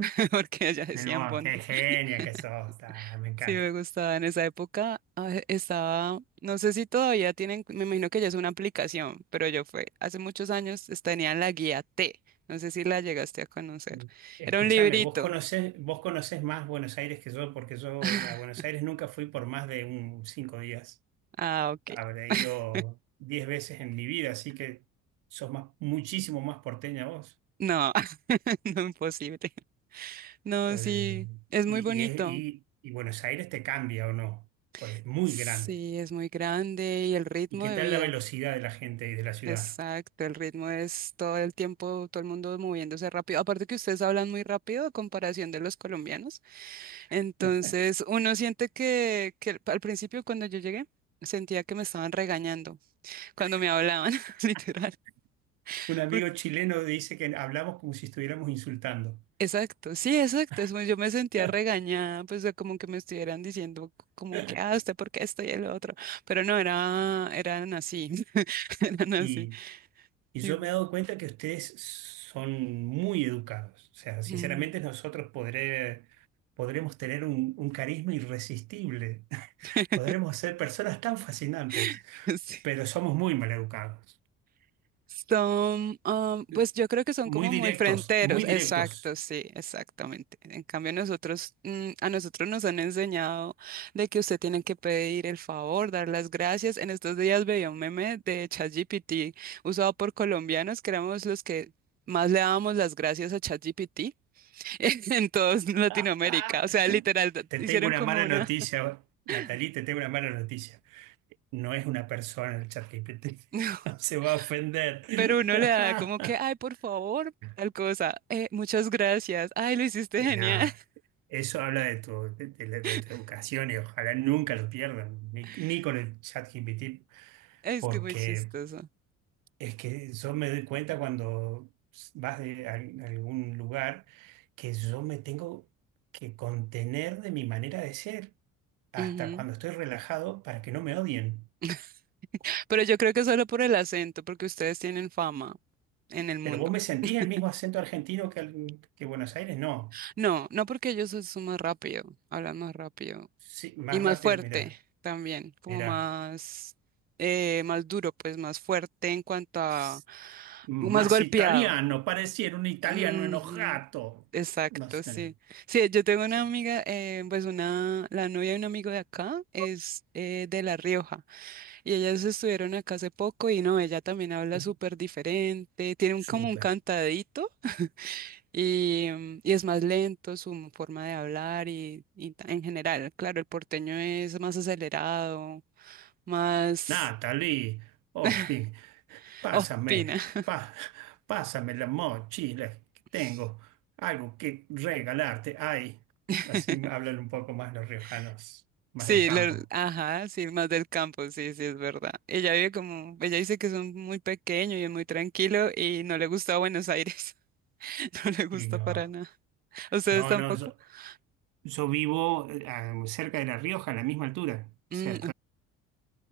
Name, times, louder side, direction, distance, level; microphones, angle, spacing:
voice 1, 0.0-1.8 2.2-2.3 2.9-3.1 3.5-12.1 12.5-15.3 18.0-18.4 21.4-22.0 22.3-22.8 27.6-29.5 29.9-31.3 31.5-32.4 34.7-35.0 35.7-38.1 39.5-50.9 51.2-52.8 53.0-54.9 55.7-56.2 59.4-63.9 64.2-69.8 70.4-70.7 74.3-74.7 79.6-80.0 81.7-82.0 82.3-82.6 85.1-101.7 102.1-104.1 104.5-108.5 109.3-109.5 113.5-113.9 114.2-114.4 115.2-117.3 117.6-120.7 122.8-123.2 125.4-125.7 127.6-128.9 139.0-139.4 141.6-141.9 142.4-145.6 146.1-146.6 149.9-153.3 153.9-154.8 155.0-156.7 157.2-161.7 162.8-163.8 164.3-187.0 188.2-188.5 189.2-190.4 193.2-193.3 196.3-196.8 198.0-198.3 199.0-207.3 207.8-209.3 209.7-210.4 210.9-211.2 214.9-215.3, right 9 dB, 25° right, 0.6 m, -30 dB
voice 2, 0.9-3.7 13.9-14.1 14.4-20.9 21.9-22.9 23.2-24.8 25.3-27.3 30.7-31.4 31.7-34.4 34.8-35.8 37.6-39.7 47.4-47.7 53.4-53.5 55.9-59.2 60.5-60.6 61.4-61.5 64.3-64.6 69.2-69.5 70.3-76.1 76.6-82.3 82.6-84.0 86.5-86.6 87.3-89.0 105.9-107.0 107.5-111.1 111.5-113.4 113.9-116.3 117.4-117.5 120.2-120.7 121.3-128.5 129.6-131.7 131.9-135.6 136.2-138.3 138.9-141.5 146.4-149.9 153.4-154.6 155.7-156.0 159.7-160.0 160.7-164.2 164.7-165.3 169.6-169.7 174.5-174.7 176.3-176.7 186.9-190.1 190.5-192.8 193.1-196.0 196.4-198.6 198.9-199.6 208.5-209.0 210.1-210.7 211.6-215.3, right 22 dB, 50° right, 0.9 m, -33 dB
figure-of-eight pair, 55°, 40 cm